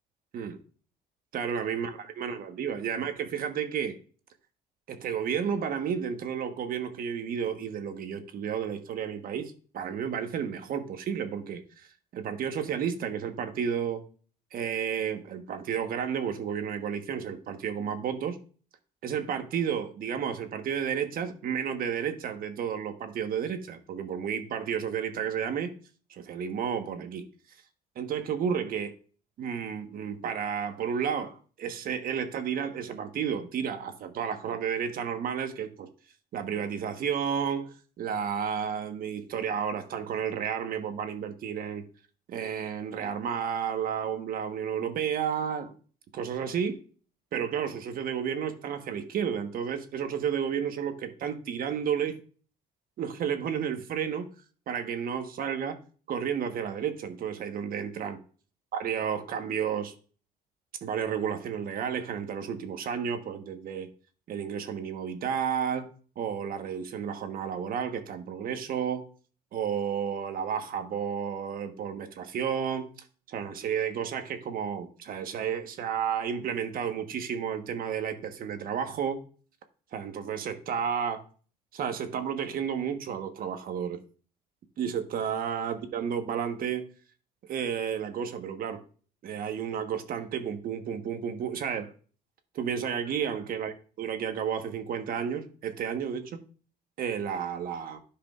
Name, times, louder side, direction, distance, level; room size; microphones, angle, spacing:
voice 1, 1.3-4.0 4.9-11.6 12.1-14.0 14.5-18.4 19.0-25.7 26.1-27.2 28.0-28.9 29.4-35.9 36.3-41.8 42.3-45.7 46.1-46.8 47.3-52.2 53.0-54.3 54.7-55.8 56.1-58.2 58.7-59.9 60.8-63.9 64.3-65.9 66.2-69.0 69.5-72.9 73.3-79.2 79.9-81.2 81.7-84.0 84.8-86.8 87.5-88.8 89.2-91.9 92.5-96.4 97.0-98.0, right 7 dB, 60° right, 1.2 m, -32 dB
12.0 x 5.0 x 2.4 m
cardioid pair, 110°, 17 cm